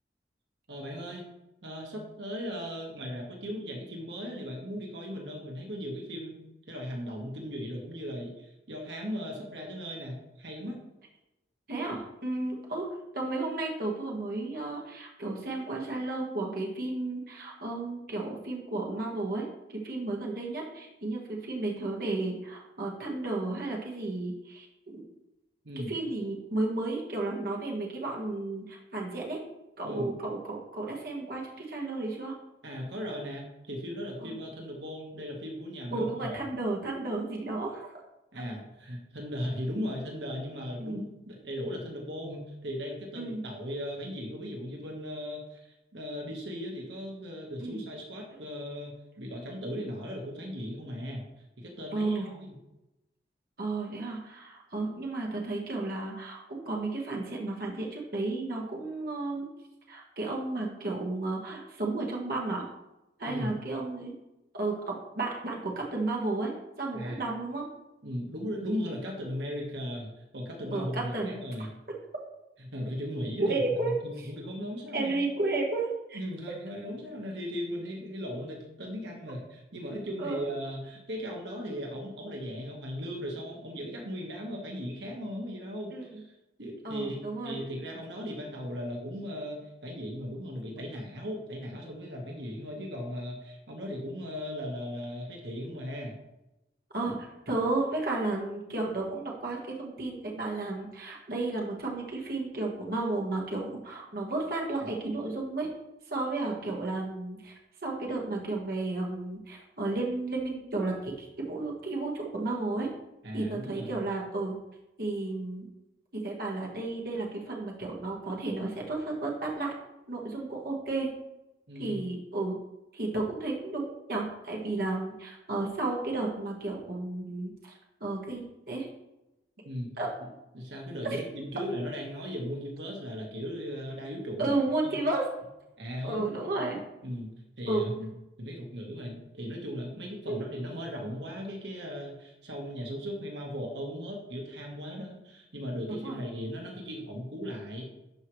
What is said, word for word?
Ờ bạn ơi, ờ, sắp tới ờ, ngoài rạp có chiếu dạng cái phim mới thì bạn có muốn đi coi với mình không? Mình thấy có nhiều cái phim thể loại hành động, kinh dị rồi cũng như là do thám ờ, sắp ra tới nơi nè, hay lắm á. Thế à? Ừ, ơ, tớ mấy hôm nay tớ vừa mới ờ, kiểu xem qua trailer của cái phim ờ, kiểu phim của Marvel ấy, cái phim mới gần đây nhất, hình như cái phim đấy thớ về ờ, Thunder hay là cái gì, cái Ừ. phim gì mới mới kiểu là nói về mấy cái bọn phản diện ấy. Cậu Ồ, cậu cậu cậu đã xem qua cái trailer đấy chưa? à có rồi nè, thì phim đó là Ờ, phim uh, Thunderbolt, đây là phim của nhà ừ đúng rồi, Marvel. Thunder Thunder gì đó. À, Thunder thì đúng rồi, Thunder nhưng mà Ừ, đúng đầy đủ là Thunderbolt thì đây là cái tên biệt ừ, đội ờ, phản diện. Ví dụ như bên ờ, ờ, đê xê á, thì có ờ, The ừ. Suicide Squad, ờ, biệt đội chống tử này nọ đó là cũng phản diện không à. Thì cái tên Ờ. hay thôi. Ờ thế à. Ờ nhưng mà tớ thấy kiểu là cũng có mấy cái phản diện mà phản diện trước đấy nó cũng ờ, cái ông mà kiểu ờ, sống ở trong băng à, hay là Ừ. cái ông ấy ờ, ờ, bạn bạn của Captain Marvel ấy, do một cũng À, đóng đúng không? ừ, đúng đúng hơn là Captain America, còn Captain Ờ Marvel thì khác Captain rồi. À, đội trưởng Mỹ quê thì quá, không không được, không không sao nè. Henry quê quá. Ừ, thôi thôi không sao nè, thì thì mình hay, hay lộn thì tên tiếng Anh mà. Nhưng mà nói chung thì Ờ, ờ, cái cái ông đó thì ông ông là dạng ông hoàn lương rồi xong ông ông dẫn dắt nguyên đám phản diện khác thôi, không có gì đâu. ừ, thì ờ thì, đúng rồi. thì thiệt ra ông đó thì ban đầu là là cũng ờ, phản diện, mà đúng hơn là bị tẩy não tẩy não xong mới làm phản diện thôi, chứ còn ờ, ông đó thì cũng ờ, là là là thấy thiện không mà. Ờ, tớ với cả là kiểu tớ cũng đọc qua cái thông tin với cả là đây là một trong những cái phim kiểu của Marvel mà kiểu nó vớt vát lại cái nội dung ấy, so với là kiểu là sau cái đợt mà kiểu về um, ở liên liên minh kiểu là cái cái vũ cái vũ trụ của Marvel ấy, thì À tớ đúng thấy kiểu rồi. là ừ thì thì thấy bảo là đây đây là cái phần mà kiểu nó có thể nó sẽ vớt vớt vớt vát lại nội dung cũng ok. Ừ. Thì ừ thì tớ cũng thấy cũng đúng nhở, tại vì là ờ, sau cái đợt mà kiểu ừm, ờ, cái đấy Ừ. ờ, Sao cái đợt gì phim trước là nó đang nói về multiverse, là là kiểu ờ, đa vũ trụ mà. ừ multiverse, À không. ừ đúng rồi. Ừ. thì Ừ, ờ, thì mấy thuật ngữ mà, thì nói chung là mấy cái phần đó thì nó mở rộng quá cái cái ờ, xong nhà sản xuất hay Marvel ôm hết kiểu tham quá đó. Nhưng mà được cái đúng phim rồi. này thì nó nó cái chuyên phỏng cứu lại.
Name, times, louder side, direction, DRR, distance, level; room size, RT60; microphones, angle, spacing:
voice 1, 0.7-1.2 1.6-10.8 25.6-25.9 29.8-30.1 32.6-36.4 38.3-51.2 51.6-52.5 63.3-63.6 66.9-67.2 68.0-71.7 72.6-75.2 76.1-86.3 86.6-89.6 89.8-96.2 104.8-104.9 113.2-114.0 121.7-122.0 129.6-129.9 130.2-130.3 130.5-134.5 134.8-134.9 135.8-136.3 137.0-137.3 137.6-138.1 138.4-147.9, equal, 75° right, 0 dB, 1.5 m, -37 dB
voice 2, 11.7-12.9 13.1-19.4 19.7-24.7 24.9-25.0 25.7-29.4 29.8-32.3 35.9-37.8 38.3-38.4 40.8-41.0 43.1-43.4 47.6-47.8 51.9-52.3 53.6-59.5 59.9-62.7 63.2-64.1 64.5-66.5 66.8-67.6 70.7-71.3 73.4-74.3 74.9-76.2 80.2-80.4 85.9-86.2 86.8-87.6 96.9-105.7 106.1-107.5 107.8-112.9 113.3-114.5 115.0-115.7 116.1-119.7 120.1-121.1 121.8-122.5 122.9-127.7 128.0-128.9 130.0-130.1 131.1-131.2 134.4-135.3 136.0-136.8 137.7-137.9 140.3-140.4 145.9-146.2, right 2 dB, 55° right, -1 dB, 1.5 m, -33 dB
12.0 x 4.8 x 3.2 m, 0.94 s
head